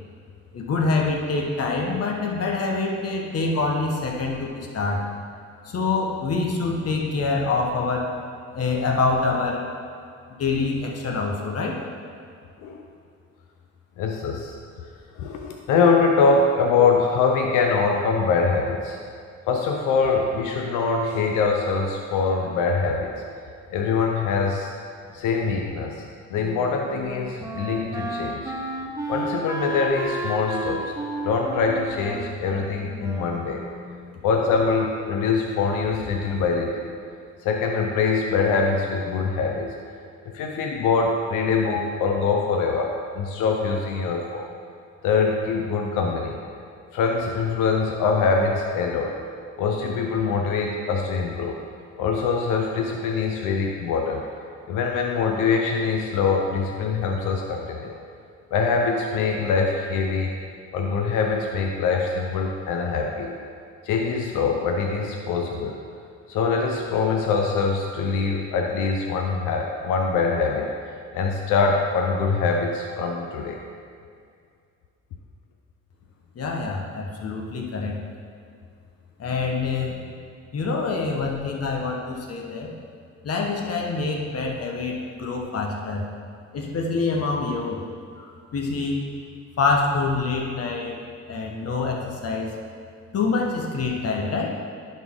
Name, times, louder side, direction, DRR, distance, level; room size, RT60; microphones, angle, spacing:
voice 1, 0.5-5.1 5.6-8.1 8.5-9.7 10.4-11.8 76.3-78.0 79.2-80.0 80.5-82.7 83.2-86.0 86.5-87.8 88.5-89.1 89.6-91.0 91.3-92.5 93.1-94.6, left 3 dB, 50° left, 0 dB, 1.2 m, -25 dB
voice 2, 14.0-14.5 15.2-19.0 19.5-23.1 23.7-24.7 25.1-26.0 26.3-28.5 29.1-30.9 31.2-33.6 34.2-36.9 37.4-39.7 40.3-44.5 45.0-46.4 46.9-49.1 49.6-51.6 52.0-54.2 54.7-57.9 58.5-60.3 60.7-63.3 63.8-65.8 66.3-70.7 71.1-73.6 88.2-88.3, left 4 dB, 90° left, 1 dB, 0.7 m, -23 dB
Wind instrument woodwind instrument, 26.4-34.2, right 2 dB, 10° right, 0.7 m, -33 dB
10.5 x 4.2 x 3.7 m, 2.3 s
cardioid pair, 90°, 30 cm